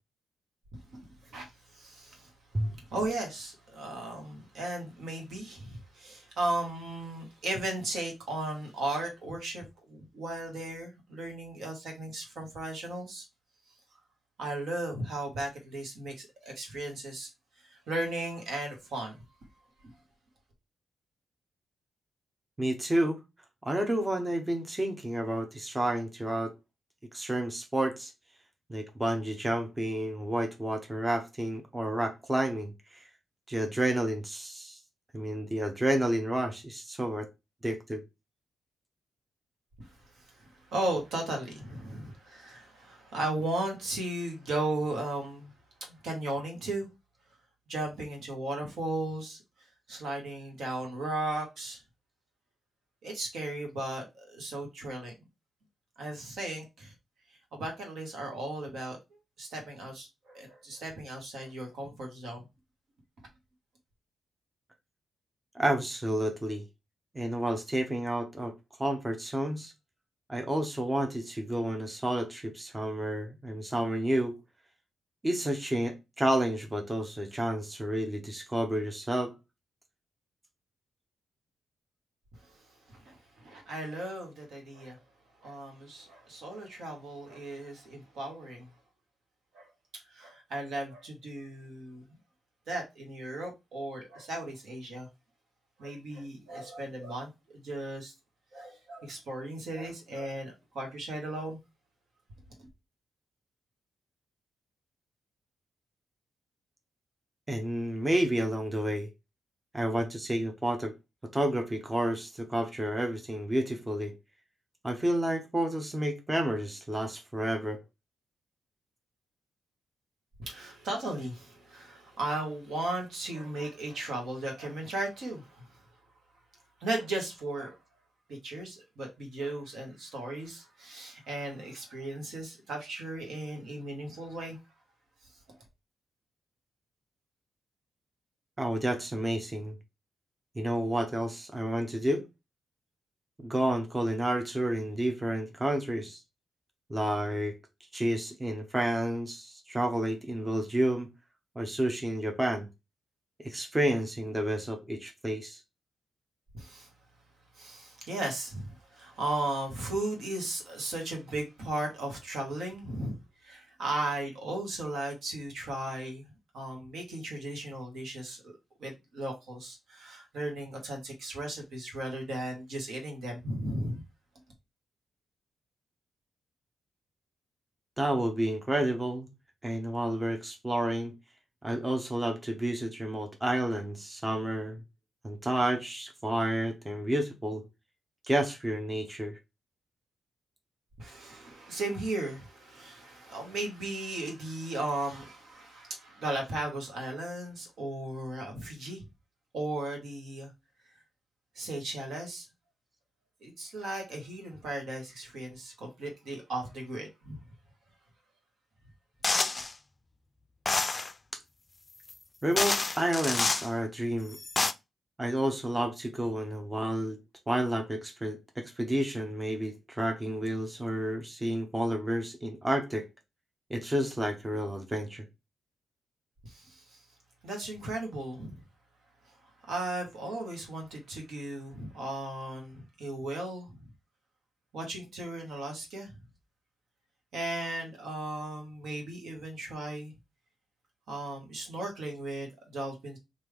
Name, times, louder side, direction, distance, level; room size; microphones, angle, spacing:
voice 1, 0.9-2.3 2.6-13.2 14.4-17.3 17.6-19.2 19.8-19.9 39.8-45.5 45.9-46.9 47.7-49.4 49.9-51.8 53.0-55.1 56.0-56.9 57.5-59.0 59.4-62.5 82.5-82.6 82.9-85.0 85.4-88.7 89.5-89.7 90.1-92.1 92.7-95.1 95.8-98.1 98.5-101.6 102.6-102.7 120.4-125.8 126.8-127.8 128.3-134.6 156.5-156.9 157.5-166.3 166.5-168.5 168.8-174.0 191.0-199.0 199.5-200.5 201.5-202.5 203.4-207.4 226.4-227.0 227.4-228.6 229.2-229.3 229.6-233.9 234.7-236.1 237.3-240.1 241.1-243.2, right 2 dB, 70° right, 1.2 m, -36 dB
voice 2, 22.6-23.2 23.6-26.5 27.1-28.1 28.7-33.1 33.5-34.8 35.1-37.3 37.6-38.0 65.5-66.6 67.1-68.5 68.8-69.7 70.3-74.4 75.2-79.3 107.5-109.1 109.7-110.9 111.3-114.2 114.8-117.8 138.6-139.7 140.5-142.3 143.4-146.2 146.9-147.6 147.9-151.1 151.5-152.7 153.4-155.6 178.0-179.3 179.6-181.1 181.6-184.8 185.2-187.7 188.3-189.4 212.4-214.4 215.2-217.2 217.5-223.1 223.7-225.2, right 1 dB, 25° right, 0.8 m, -30 dB
sound 1, 209.2-209.7 210.7-211.1 212.1-212.2 212.6-213.7 214.3-214.7, left 3 dB, 35° left, 0.4 m, -28 dB
3.2 x 2.6 x 3.2 m
hypercardioid pair, 45°, 0 cm